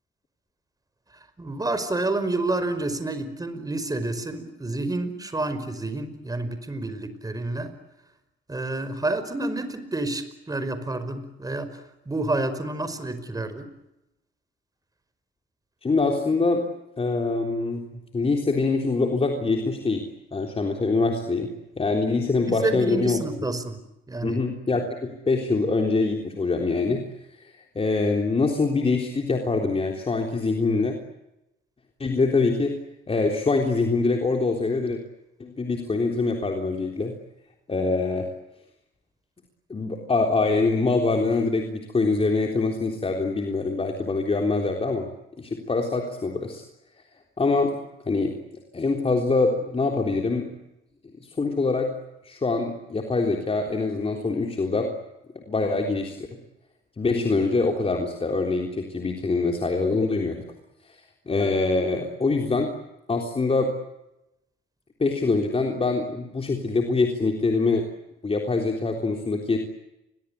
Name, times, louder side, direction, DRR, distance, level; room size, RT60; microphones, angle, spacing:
voice 1, 1.1-7.7 8.5-13.7 22.5-23.8 24.1-24.4, right 2 dB, 20° right, 11 dB, 5.2 m, -29 dB
voice 2, 15.8-16.7 17.0-21.5 21.8-23.2 24.2-27.0 27.3-31.0 32.0-32.8 33.1-35.0 35.4-37.1 37.7-38.3 39.7-45.1 45.4-46.6 47.4-48.4 48.7-50.5 51.2-52.0 52.2-55.0 55.4-56.3 57.0-60.4 60.8-61.0 61.3-62.7 63.1-63.7 65.0-67.8 68.2-69.6, left 3 dB, 30° left, 2 dB, 3.7 m, -24 dB
29.5 x 23.0 x 8.4 m, 0.93 s
cardioid pair, 90°, 20 cm